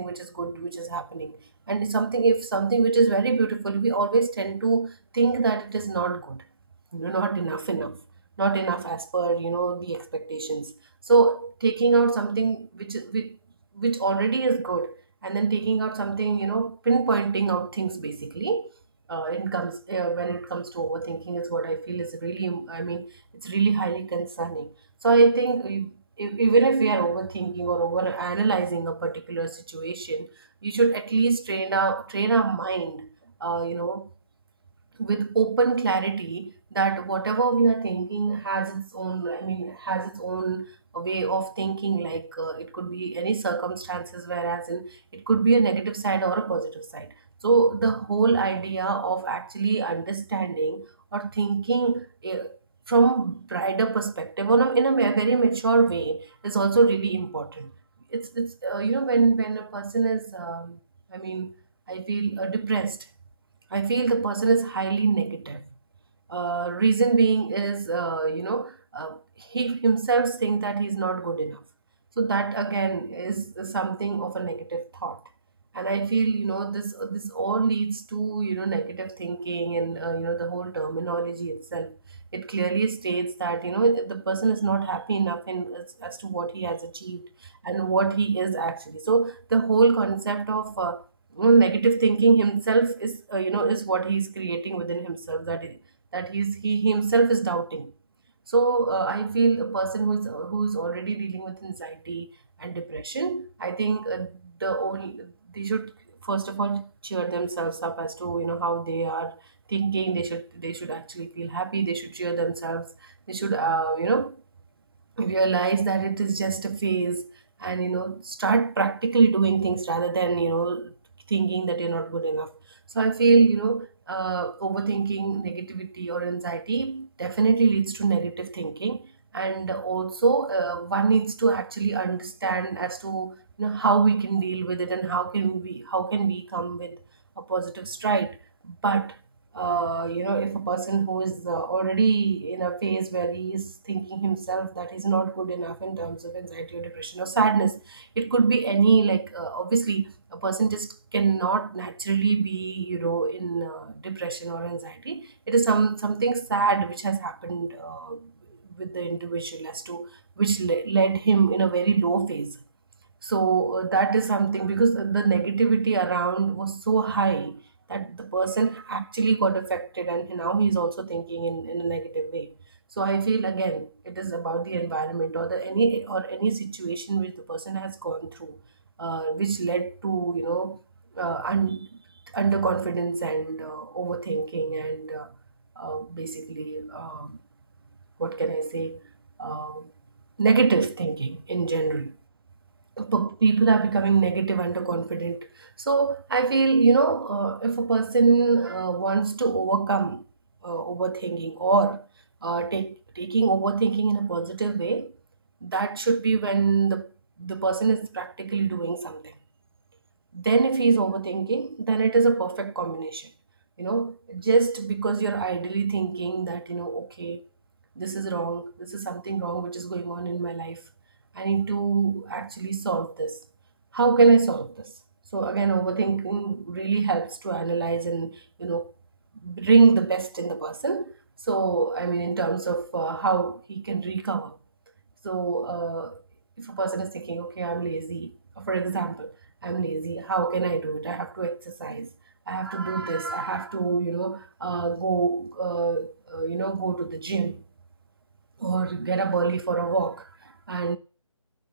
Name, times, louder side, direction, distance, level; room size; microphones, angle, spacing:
voice 1, 0.0-1.4 1.7-6.4 6.9-8.0 8.4-10.7 11.1-13.4 13.7-15.0 15.2-18.7 19.1-23.1 23.4-24.7 25.0-30.3 30.6-33.1 33.4-34.1 35.0-47.1 47.4-52.6 52.9-57.7 58.1-60.8 61.1-61.5 61.9-63.0 63.7-65.6 66.3-71.6 72.2-75.2 75.7-81.9 82.3-87.3 87.6-91.0 91.3-95.8 96.1-97.9 98.5-102.3 102.6-105.9 106.2-109.4 109.7-114.4 115.2-117.3 117.6-120.9 121.3-122.5 122.9-137.0 137.4-138.4 138.6-139.2 139.5-160.1 160.4-162.6 163.2-167.6 167.9-172.5 173.0-178.6 179.0-180.8 181.1-181.9 182.3-185.3 185.8-187.4 188.2-189.0 189.4-189.9 190.4-192.1 193.0-200.2 200.6-202.1 202.4-205.1 205.6-207.1 207.4-209.4 210.3-213.3 213.8-217.4 218.0-220.8 221.3-223.4 223.9-224.9 225.3-228.9 229.4-231.1 231.5-234.6 235.2-236.2 236.6-239.3 239.6-242.1 242.5-247.6 248.6-251.0, right 4 dB, 45° right, 1.8 m, -25 dB
14.0 x 7.1 x 9.9 m
figure-of-eight pair, 155°, 17 cm